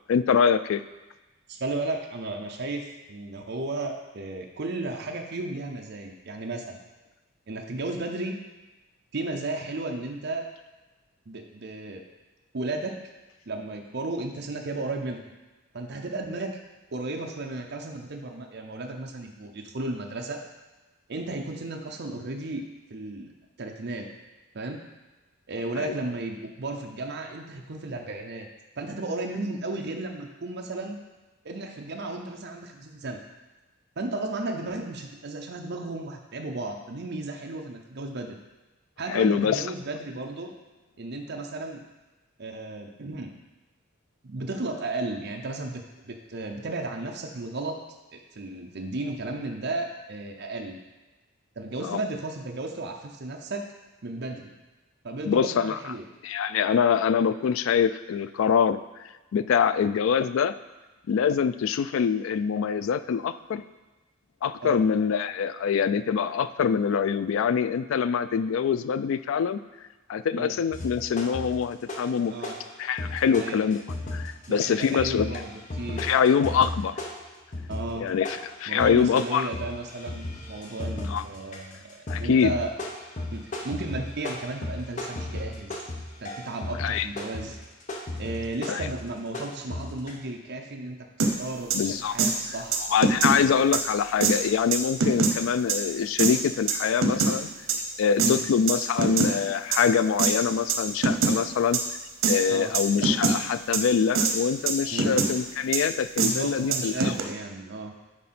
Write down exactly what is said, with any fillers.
انت رايك ايه؟ بس خلي بالك، انا انا شايف ان هو آه، كل حاجه فيهم ليها مزايا. يعني مثلا انك تتجوز بدري في مزايا حلوه، ان انت ب... ب... ولادك لما يكبروا انت سنك هيبقى قريب منهم، فانت هتبقى دماغك قريبه شويه منك. يعني مثلا لما تكبر م- يعني اولادك مثلا يبقوا يدخلوا المدرسه، انت هيكون سنك اصلا اوريدي في الثلاثينات، فاهم؟ آه، ولادك لما يبقوا كبار في الجامعه انت هتكون في الاربعينات، فانت هتبقى قريب منهم قوي، غير لما تكون مثلا ابنك في الجامعه وانت مثلا عندك خمسين سنه، فانت غصب عنك دماغك مش هتبقى زي شبه دماغهم وهتتعبوا بعض. فدي ميزه حلوه في انك تتجوز بدري. حاجه كمان حلو انك بس. تتجوز بدري برضو، ان انت مثلا آه، بتغلط اقل. يعني انت مثلا بت بت بتبعد عن نفسك الغلط في ال- في الدين وكلام من ده آه، اقل. انت اتجوزت اه بدري، خلاص انت اتجوزت وعففت نفسك من بدري، فبرضه بص حاجه انا حلوه. يعني انا انا بكون شايف القرار بتاع الجواز ده لازم تشوف ال- المميزات الاكتر، اكتر اه من يعني تبقى اكتر من العيوب. يعني انت لما هتتجوز بدري فعلا هتبقى امم سنك من سنهم وهتفهمهم. اه حلو حلو دي الكلام حقيقة. ده كله، بس في هتبقى مسؤول، انضج في بكتير. عيوب اكبر. اه يعني في في موضوع عيوب اكبر. المسؤولية ده مثلا، موضوع ال- آه، ان انت اكيد. ممكن ماديا كمان تبقى انت لسه مش جاهز، فتتعب اكتر في أي- الجواز. آه لسه أي. ما ما وصلتش لمرحلة النضج الكافي ان انت تختار شريك بالظبط. حياتك الصح. وبعدين عايز اقول لك على حاجه، يعني ممكن كمان شريكه الحياه مثلا آه، تطلب مثلا آه، حاجه معينه، مثلا شقه مثلا آه، اه او مش شقه، حتى فيلا، وانت مش امم في امكانياتك الفيلا بالظبط، دي انت في مش قادر الاول. يعني اه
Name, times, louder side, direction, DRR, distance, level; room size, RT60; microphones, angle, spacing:
voice 1, 0.1-0.8 25.8-25.9 39.1-39.7 51.8-52.0 55.3-55.8 56.2-58.8 59.3-60.5 61.1-63.6 64.4-69.6 70.1-72.3 72.8-73.8 74.1-75.3 76.0-77.0 78.0-79.5 81.1-81.2 82.1-82.5 86.8-87.1 88.7-88.8 91.7-92.2 92.9-97.5 98.0-101.8 102.3-107.1, left 7 dB, 70° left, 13 dB, 0.3 m, -24 dB
voice 2, 1.5-6.8 7.5-8.4 9.1-10.5 11.3-12.0 12.5-13.0 13.5-15.2 15.7-16.6 16.9-20.4 21.1-22.6 22.9-23.3 23.6-24.1 24.5-24.8 25.5-28.5 28.8-31.0 31.4-33.2 34.0-38.4 39.0-40.5 41.0-41.8 42.4-43.3 44.2-47.8 48.1-50.8 51.6-53.7 54.0-54.5 55.0-56.0 64.6-64.8 70.3-70.5 72.3-72.6 73.2-73.6 74.5-76.2 76.4-76.7 77.7-78.1 78.7-82.7 83.3-85.9 86.2-87.6 88.2-93.5 98.2-98.4 102.5-102.7 104.9-105.2 106.2-107.9, right 2 dB, 55° right, 2 dB, 0.6 m, -34 dB
sound 1, 70.7-72.2 72.4-90.1, left 2 dB, 35° left, 0.8 m, -35 dB
sound 2, 91.2-91.3 91.7-91.8 92.2-92.3 92.7-93.4 93.7-93.8 94.2-94.3 94.7-95.3 95.7-95.8 96.2-96.3 96.7-97.3 97.7-97.8 98.2-98.3 98.7-99.3 99.7-99.8 100.2-100.3 100.7-100.8 101.0-101.3 101.7-101.8 102.2-102.3 102.7-103.3 103.7-103.8 104.1-104.3 104.7-105.3 105.7-105.8 106.2-106.3 106.7-107.2, right 4 dB, 85° right, 0.9 m, -23 dB
9.8 x 3.8 x 4.2 m, 1.2 s
head